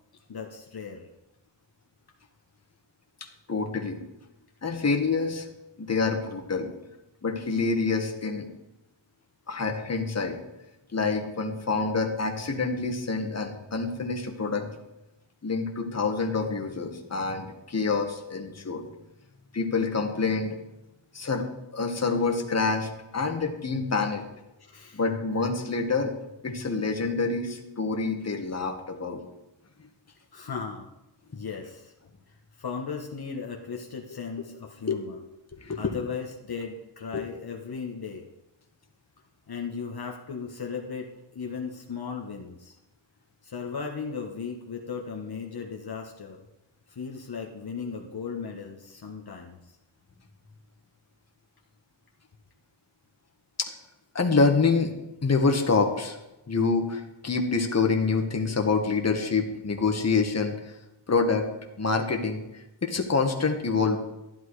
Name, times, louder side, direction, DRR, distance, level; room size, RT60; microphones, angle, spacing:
voice 1, 0.3-1.1 24.6-25.0 30.3-30.9 31.3-31.9 32.3-35.2 35.8-38.3 39.5-42.8 43.4-46.4 46.9-49.8, left 5 dB, 50° left, 1 dB, 1.4 m, -36 dB
voice 2, 3.5-4.0 4.6-5.5 5.8-6.7 7.2-8.5 9.5-10.4 10.9-14.7 15.4-18.8 19.5-20.6 21.1-24.2 24.9-26.1 26.4-29.2 34.9-35.0 35.6-35.9 37.1-37.3 53.6-53.7 54.1-54.9 55.2-56.2 56.5-60.7 61.1-61.5 61.8-62.4 62.8-64.0, left 4 dB, 35° left, 4 dB, 1.7 m, -26 dB
13.0 x 11.0 x 4.9 m, 0.94 s
wide cardioid pair, 105°, 47 cm